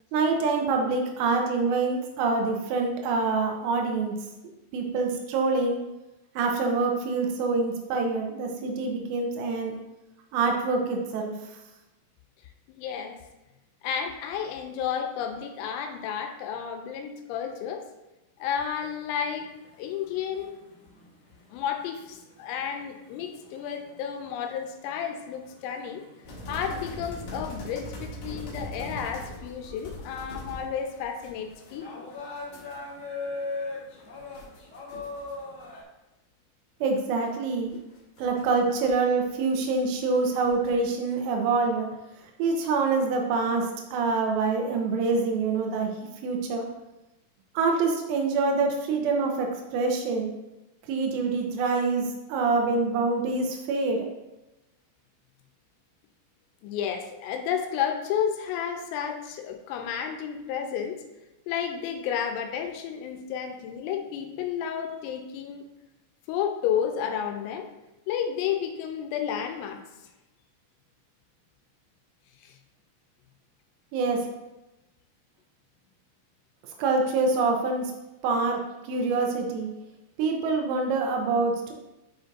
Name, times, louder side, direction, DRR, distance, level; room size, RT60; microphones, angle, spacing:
voice 1, 0.1-4.2 4.7-5.8 6.4-9.8 10.3-11.5 36.8-37.8 38.2-41.9 42.4-45.9 46.2-46.7 47.6-50.3 50.9-54.1 73.9-74.3 76.8-77.9 78.2-79.7 80.2-81.7, right 4 dB, 85° right, 2 dB, 2.4 m, -26 dB
voice 2, 12.7-13.2 13.8-17.9 18.4-19.5 19.8-20.5 21.5-26.0 26.5-32.1 56.6-61.0 61.5-65.7 66.3-67.7 68.1-69.8 72.4-72.6, left 8 dB, 85° left, 5 dB, 3.4 m, -31 dB
sound 1, 18.4-35.8, left 3 dB, 40° left, 2.1 m, -42 dB
sound 2, 26.2-31.8 32.1-32.8 33.9-35.3 35.6-35.7 37.5-39.0 39.2-39.3 40.4-40.8, left 1 dB, 65° left, 2.8 m, -41 dB
11.0 x 5.1 x 2.7 m, 1.0 s
omnidirectional pair, 5.9 m